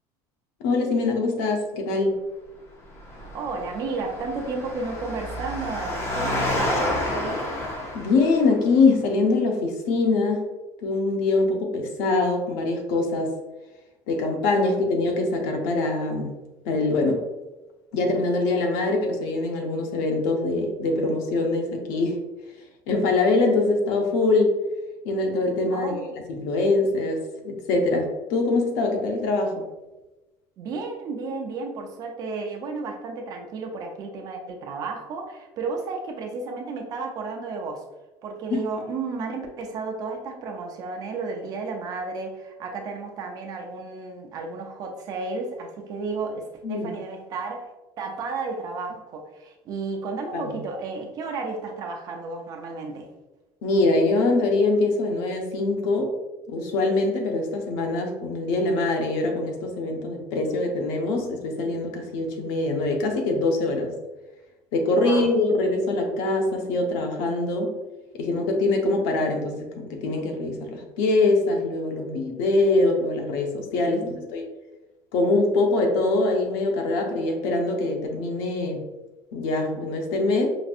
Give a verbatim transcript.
Hola, Ximena, ¿cómo estás? ¿Qué tal? Hola amiga, tanto tiempo que no conversamos. ¿Cómo estás? Bien, aquí saliendo de la oficina. Tuve un día un poco pesado con varias cosas de campañas que he tenido que sacar para, para el, bueno, ya terminando el Día de la Madre, pero se vienen algunos eventos de, de promociones aquí en Falabella, entonces he estado full viendo todo el tema de Oh, las influencers, etcétera. ¿Tú cómo has estado? ¿Qué tal el trabajo? bien, bien, bien, por suerte, bueno, bastante tranquilo por aquí el tema del trabajo, pero vos sabés que precisamente me estaba acordando de vos, porque digo, "Mm, han empezado todas estas promociones, lo del Día de la Madre, acá tenemos también algún, algunos hot sales, así que digo, Stephanie Mm, debe estar tapada de trabajo. Y contame un ah. poquito, eh, ¿qué horario estás trabajando vos normalmente? Mira, yo en teoría empiezo de nueve a cinco usualmente, pero estas semanas con el Día de la Madre y ahora con estos eventos de precio que tenemos, estoy saliendo casi ocho y media, nueve, casi que doce horas. De Wow. corrido, regreso a la casa, sigo trabajando y que nunca tiene cómo parar, entonces como que tienen que revisar las piezas, luego los videos, luego las redes sociales, entonces estoy con un poco de todo ahí medio cargada, pero ya esperando que termine ya, bueno, este mes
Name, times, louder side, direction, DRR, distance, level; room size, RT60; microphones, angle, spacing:
voice 1, 0.6-2.2 7.9-10.4 10.8-13.3 14.1-16.4 16.6-17.2 17.9-22.2 22.9-24.6 25.0-29.6 38.5-38.6 46.6-46.9 50.3-50.6 53.6-56.1 56.5-63.9 64.7-67.7 68.1-74.5 75.1-78.8 79.3-80.5, left 2 dB, 85° left, 3 dB, 0.8 m, -23 dB
Engine, 2.9-8.6, left 1 dB, 25° left, 0.7 m, -30 dB
voice 2, 3.3-7.5 25.7-26.2 30.6-37.8 38.2-47.7 48.0-53.1 65.0-65.3 73.9-74.3, right 4 dB, 40° right, 2 dB, 0.6 m, -33 dB
5.1 x 2.6 x 2.5 m, 1.1 s
cardioid pair, 160°, 10 cm